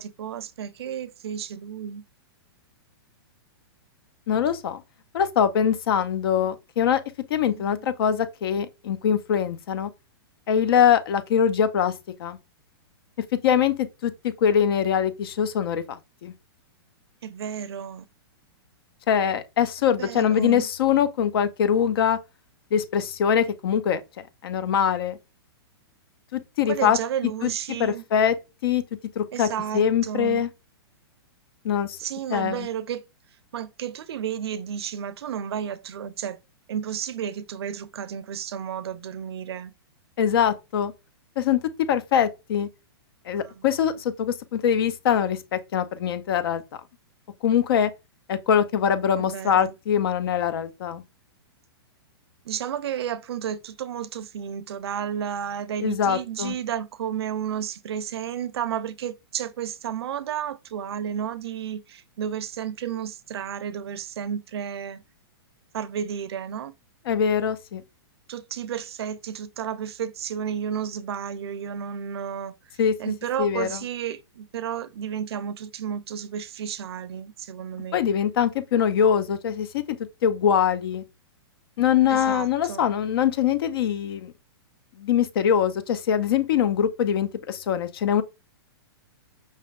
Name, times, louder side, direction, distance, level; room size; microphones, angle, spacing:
voice 1, 0.0-2.0 7.4-7.9 17.2-18.1 20.0-20.7 26.7-28.0 29.3-30.4 32.0-33.0 33.5-36.4 36.7-39.7 43.3-43.6 49.2-49.7 52.5-65.0 65.7-66.7 68.3-72.5 73.0-78.0 82.1-82.9, right 9 dB, 75° right, 0.5 m, -32 dB
voice 2, 4.3-4.8 5.1-7.0 7.3-9.9 10.5-11.9 12.2-12.4 13.4-16.3 19.1-22.2 22.7-25.2 26.3-27.0 27.4-27.5 27.8-28.4 28.6-28.8 29.2-29.5 29.7-30.5 31.6-32.0 32.3-32.7 40.2-40.9 41.4-41.6 41.9-42.7 43.3-46.6 47.4-47.9 48.3-51.0 55.8-56.5 67.1-67.8 72.8-73.1 73.4-73.8 77.9-80.0 80.2-81.0 81.8-84.3 85.0-88.2, left 8 dB, 65° left, 0.7 m, -23 dB
5.4 x 3.3 x 2.4 m
hypercardioid pair, 145°, 13 cm